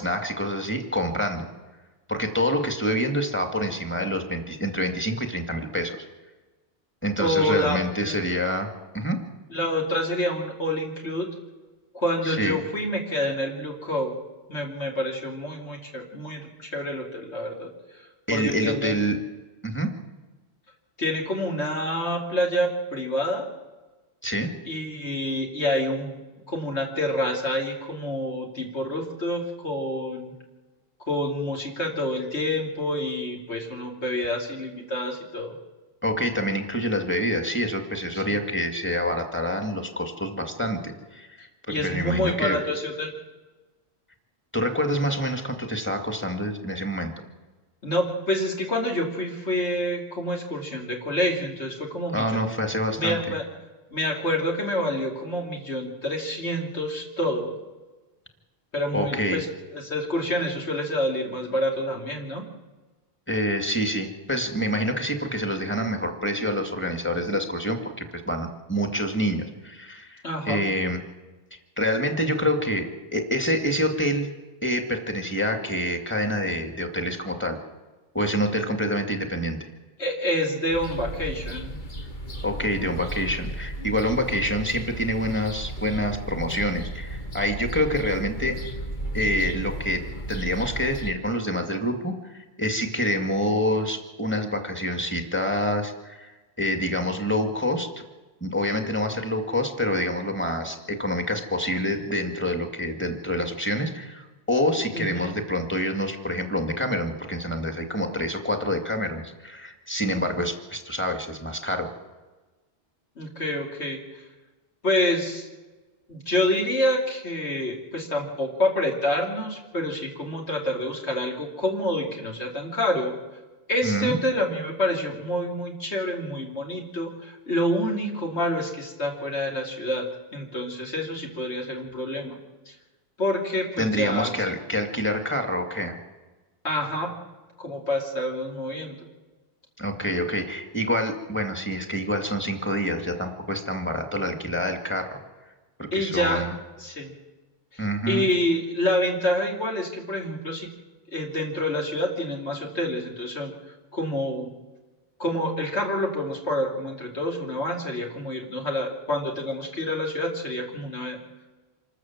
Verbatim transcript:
snacks y cosas así, comprando. Porque todo lo que estuve viendo estaba por encima de los veinte, entre veinticinco y treinta mil pesos. Entonces O la, realmente sería... ujú, la otra sería un all include. Cuando yo sí. fui me quedé en el Blue Cove. Me, me pareció muy, muy chévere, muy chévere el hotel, la verdad. El, Porque el tiene, hotel... ujú, tiene como una playa privada sí. y, y hay un, como una terraza ahí como tipo rooftop con, con música todo el tiempo y pues unas bebidas ilimitadas y todo. Ok, también incluye las bebidas. Sí, eso pues eso haría que se abarataran los costos bastante. Y Porque es pues me muy imagino barato que... ese hotel. ¿Tú recuerdas más o menos cuánto te estaba costando en ese momento? No, pues es que cuando yo fui fue como excursión de colegio, entonces fue como Ah, no, millón. fue hace Me, bastante. me- me acuerdo que me valió como millón trescientos todo, pero Ok, muy, pues esa excursión eso suele salir más barato también, ¿no? eh, sí, sí. Pues me imagino que sí, porque se los dejan a mejor precio a los organizadores de la excursión, porque pues van muchos niños. Ajá. Eh, realmente yo creo que e- ese, ese hotel eh, pertenecía a qué cadena de, de hoteles como tal, o es un hotel completamente independiente. E- Es de On Vacation. Ok, de On Vacation. Igual On Vacation siempre tiene buenas, buenas promociones. Ahí yo creo que realmente eh, lo que tendríamos que definir con los demás del grupo es si queremos unas vacacioncitas, eh, digamos, low cost. Obviamente no va a ser low cost, pero digamos lo más económicas posible dentro de lo que, dentro de las opciones. O si queremos de Ujú. pronto irnos, por ejemplo, a un Decameron, porque en San Andrés hay como tres o cuatro Decamerons. Sin embargo, es, pues, tú sabes, es más caro. Ok, ok. Pues yo diría que pues tampoco apretarnos, pero sí como tratar de buscar algo cómodo y que no sea tan caro. Este hotel a mí me pareció muy, muy chévere, muy bonito. Lo único malo es que está fuera de la ciudad, entonces eso sí podría ser un problema. Porque pues Tendríamos ya, que, al- que alquilar carro, ¿o qué? ajá, como para estarnos moviendo. Ok, ok. Igual, bueno, sí, es que igual son cinco días, ya tampoco es tan barato la alquilada del carro, porque Y son... ya, sí. ujú, Y la ventaja igual es que, por ejemplo, si eh, dentro de la ciudad tienen más hoteles, entonces son como, como el carro lo podemos pagar como entre todos, una van sería como irnos a la, cuando tengamos que ir a la ciudad sería como una van.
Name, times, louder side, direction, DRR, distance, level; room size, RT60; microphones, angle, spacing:
voice 1, 0.0-1.5 2.1-6.0 7.0-8.7 8.9-9.2 12.2-12.6 18.3-19.2 19.6-19.9 24.2-24.5 36.0-42.6 44.5-47.1 52.1-53.2 58.9-59.4 63.3-71.0 71.8-74.3 74.6-77.6 78.1-79.6 82.4-88.6 89.1-90.0 90.3-97.9 98.4-111.9 123.8-124.2 133.8-136.0 139.8-145.2 145.8-146.5 147.8-148.3, equal, 10° left, 5 dB, 2.3 m, -27 dB
voice 2, 7.2-8.2 9.5-11.3 11.9-14.1 14.5-17.7 18.3-18.9 21.0-23.5 24.7-26.2 26.5-30.3 31.1-35.6 38.1-38.4 41.7-43.1 47.8-52.5 52.9-53.4 53.9-57.6 58.7-59.5 59.7-62.4 70.2-70.6 80.0-81.8 104.9-105.3 113.2-114.2 114.8-115.5 116.1-123.2 123.7-132.4 132.7-132.8 133.2-134.3 136.6-137.1 137.6-139.0 145.9-146.4 146.8-147.1 147.7-150.7 151.1-153.5 153.9-154.5 155.2-161.2, left 1 dB, 80° left, 1 dB, 3.2 m, -27 dB
sound 1, 80.7-91.1, right 1 dB, 45° left, 1.6 m, -34 dB
26.0 x 13.5 x 7.5 m, 1.2 s
omnidirectional pair, 1.1 m